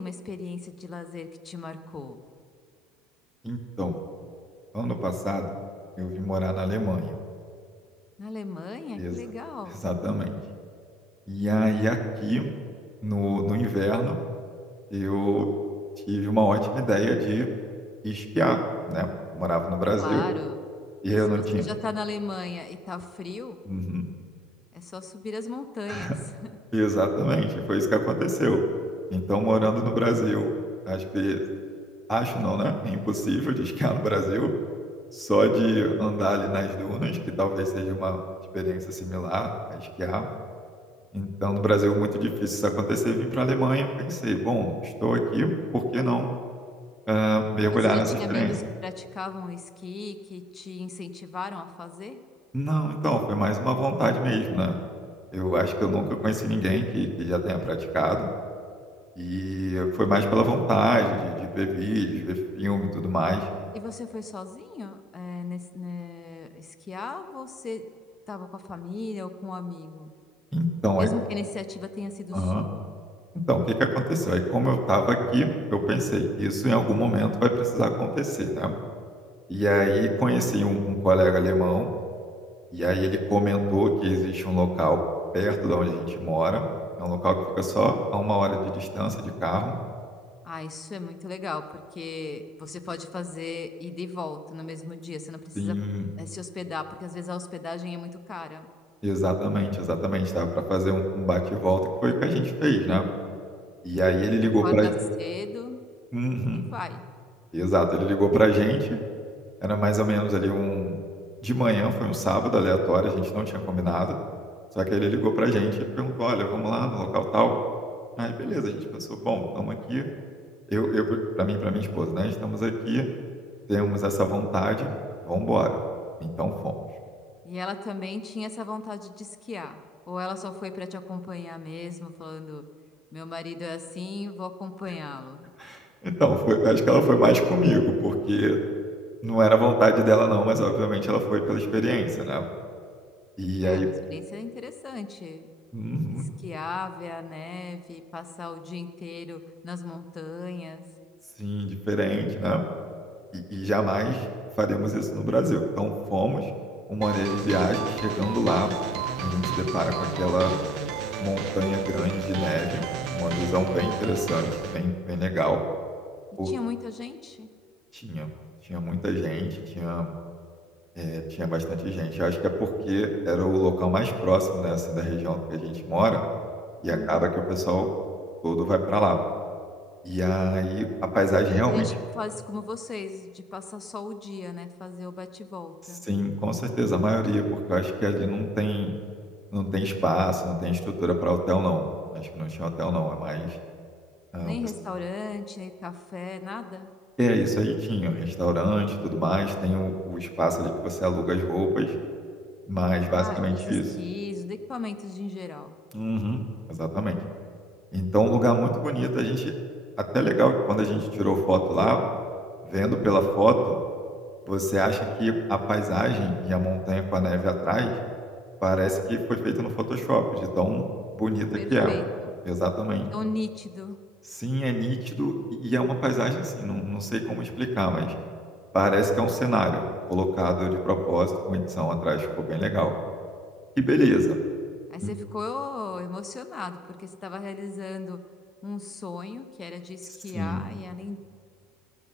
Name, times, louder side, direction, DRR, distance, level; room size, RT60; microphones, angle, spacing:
voice 1, 0.0-2.2 8.2-9.8 20.0-20.6 21.4-23.6 24.7-26.5 47.7-52.2 63.7-67.9 68.3-70.1 71.0-72.9 90.4-95.8 96.2-98.7 104.6-104.9 105.2-105.8 106.5-107.0 127.4-129.8 130.1-132.6 133.1-135.5 143.6-145.5 146.1-150.8 166.4-167.5 176.9-177.3 181.3-186.0 194.4-196.9 203.1-205.8 221.5-222.3 223.1-224.0 234.9-238.2 238.6-241.2, left 4 dB, 25° left, 10 dB, 0.8 m, -36 dB
voice 2, 3.4-4.0 4.7-5.5 6.0-7.2 8.9-9.2 9.8-10.4 11.3-12.5 13.0-14.2 14.9-15.5 16.1-17.5 18.0-18.6 18.9-20.2 21.0-21.7 23.7-24.0 25.9-26.1 26.7-28.6 29.1-30.5 30.9-31.4 32.1-34.5 35.1-38.2 38.5-40.3 41.1-46.3 47.1-48.5 52.5-54.7 55.3-58.3 59.2-63.5 70.5-71.1 72.3-72.7 73.5-78.7 79.5-81.9 82.7-85.0 85.3-86.7 87.0-89.7 95.5-96.1 99.0-103.0 103.8-104.9 106.1-106.6 107.5-109.0 109.6-111.0 111.4-114.2 114.7-117.6 118.2-120.1 120.7-123.1 123.7-124.9 125.2-125.8 126.2-126.7 135.6-138.6 139.2-142.5 143.4-143.9 145.7-146.2 151.4-152.6 153.3-154.3 154.6-156.5 156.9-158.7 159.2-160.5 161.2-162.8 163.1-165.6 166.4-166.5 167.9-168.3 168.7-170.1 171.0-176.2 176.8-177.9 178.4-179.2 180.0-180.9 181.1-181.9 186.1-188.9 189.5-191.9 192.1-193.6 194.3-194.5 197.2-202.0 202.7-203.8 205.9-206.4 206.7-207.2 207.9-209.5 210.0-212.0 212.7-213.8 214.5-217.9 218.6-220.8 221.2-221.9 222.5-223.1 224.3-228.1 228.7-232.9 233.8-234.4 235.0-235.1 240.3-240.6, equal, ahead, 3 dB, 1.3 m, -25 dB
sound 1, 157.0-164.8, right 9 dB, 60° right, 0.7 m, -32 dB
17.0 x 5.9 x 6.9 m, 2.2 s
supercardioid pair, 120°, 0 cm